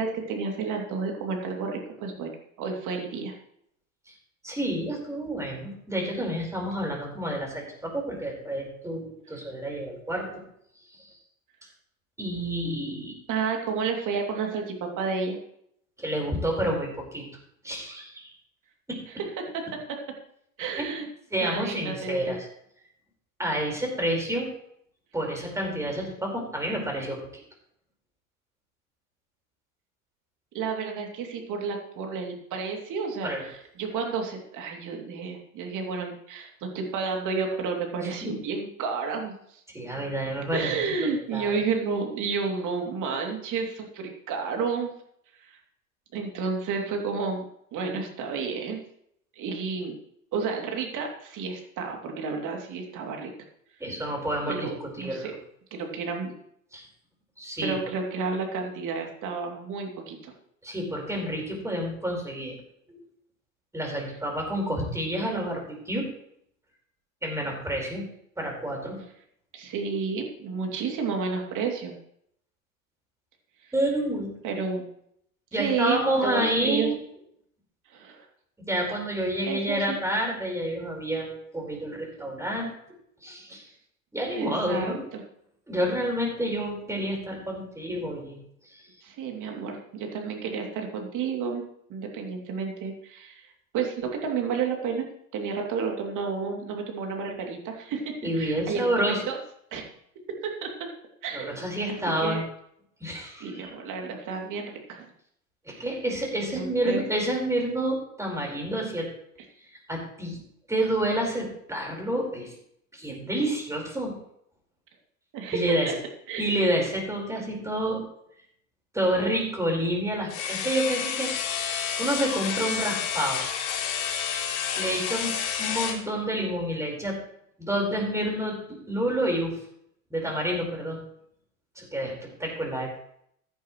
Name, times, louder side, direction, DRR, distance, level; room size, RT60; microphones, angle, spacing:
voice 1, 0.0-2.3 2.6-3.3 13.3-15.4 19.4-19.6 19.9-20.0 20.6-21.1 21.4-22.4 30.5-39.6 40.5-44.9 45.4-45.6 46.1-47.4 47.7-48.8 49.4-50.0 50.3-53.3 54.5-55.3 55.7-56.3 57.6-60.3 69.5-72.0 74.4-74.9 75.5-76.9 77.9-78.2 79.5-80.0 84.3-85.2 89.0-91.6 91.9-95.1 95.3-99.4 99.7-99.9 100.4-100.9 101.2-101.6 101.9-102.4 103.4-105.1 105.7-105.8 106.5-107.0 115.3-115.9 116.3-116.4, right 5 dB, 45° right, 2 dB, 3.0 m, -31 dB
voice 2, 4.4-10.3 10.9-11.1 12.2-13.1 16.0-17.2 17.6-18.3 18.9-19.0 20.8-20.9 21.3-22.5 23.4-24.5 25.1-27.2 33.2-33.4 38.2-38.3 39.7-40.8 41.3-41.5 53.8-55.3 56.7-56.8 57.4-57.8 60.6-62.5 62.9-63.0 63.7-66.1 67.2-68.0 68.4-69.0 73.7-74.3 75.5-77.0 78.6-82.7 83.2-83.7 84.1-85.1 85.7-88.4 88.7-88.8 98.2-99.2 101.3-102.4 103.0-103.7 105.7-109.1 109.9-110.4 110.7-112.5 112.9-114.1 115.5-116.0 116.4-118.0 118.9-121.3 121.6-123.5 124.3-124.4 124.8-127.2 127.6-128.6 128.9-129.6 130.1-131.0 131.7-132.9, right 1 dB, 5° right, 0 dB, 4.7 m, -29 dB
sound 1, 120.3-126.0, left 7 dB, 60° left, 3.8 m, -30 dB
15.0 x 10.0 x 3.2 m, 0.71 s
hypercardioid pair, 85°, 42 cm